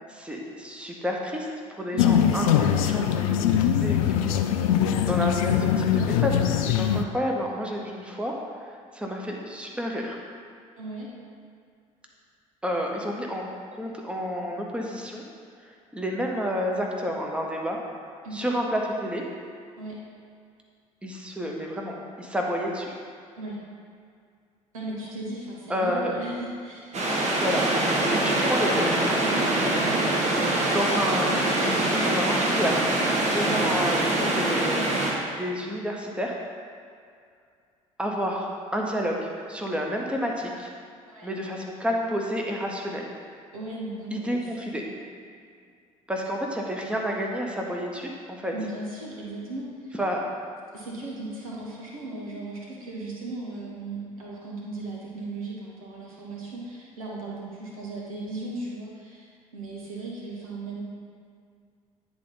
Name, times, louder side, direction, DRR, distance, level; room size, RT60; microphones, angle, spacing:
voice 1, 0.1-4.4 4.7-8.3 8.6-10.2 12.6-15.2 15.6-17.8 18.3-19.2 21.0-23.0 25.7-26.1 27.4-27.7 28.1-28.9 30.6-32.9 33.3-36.4 38.0-40.7 41.2-43.1 44.1-44.8 46.1-48.5 50.0-50.3, equal, 5° right, -1 dB, 1.1 m, -30 dB
voice 2, 1.9-2.2 10.8-11.1 18.2-18.5 19.8-20.0 23.3-23.6 24.7-26.9 41.1-41.3 43.5-44.8 48.5-49.9 50.7-60.8, right 2 dB, 85° right, -4 dB, 1.3 m, -37 dB
sound 1, 2.0-7.0, left 9 dB, 75° left, 0.4 m, -22 dB
sound 2, 26.9-35.1, right 1 dB, 40° right, 1.3 m, -24 dB
9.7 x 3.9 x 3.8 m, 2.2 s
hypercardioid pair, 55°, 18 cm